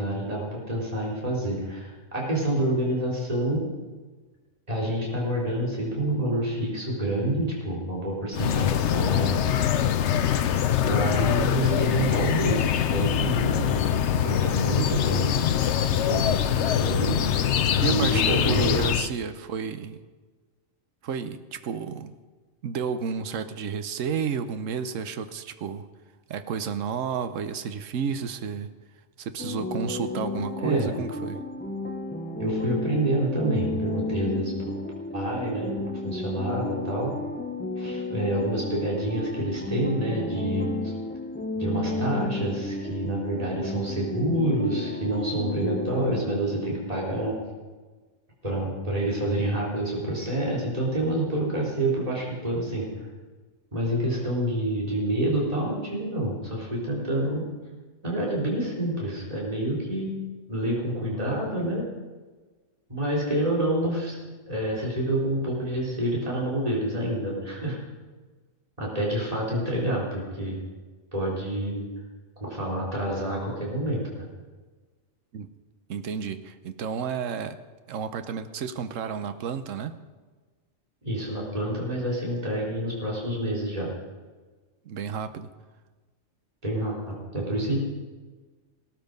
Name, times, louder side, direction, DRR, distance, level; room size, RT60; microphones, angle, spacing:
voice 1, 0.0-3.7 4.7-9.4 10.9-13.8 14.1-15.4 16.0-17.4 17.9-18.8 30.6-30.9 32.4-34.8 35.1-37.1 37.8-40.9 41.6-47.3 48.4-52.9 53.7-57.5 58.0-60.2 60.5-61.9 62.9-64.2 64.5-67.8 68.8-70.6 71.1-71.8 72.4-74.0 81.0-83.9 86.6-87.8, right 1 dB, 30° right, -4 dB, 3.8 m, -28 dB
sound 1, 8.3-19.1, left 9 dB, 65° left, 0.9 m, -23 dB
voice 2, 17.7-20.0 21.0-22.1 22.6-25.9 26.3-28.7 29.2-31.4 75.3-75.5 75.9-77.6 77.9-80.0 84.8-85.5, right 6 dB, 75° right, 10 dB, 1.2 m, -31 dB
sound 2, 29.4-46.2, left 2 dB, 10° left, 0.7 m, -33 dB
17.0 x 13.5 x 5.2 m, 1.3 s
omnidirectional pair, 1.3 m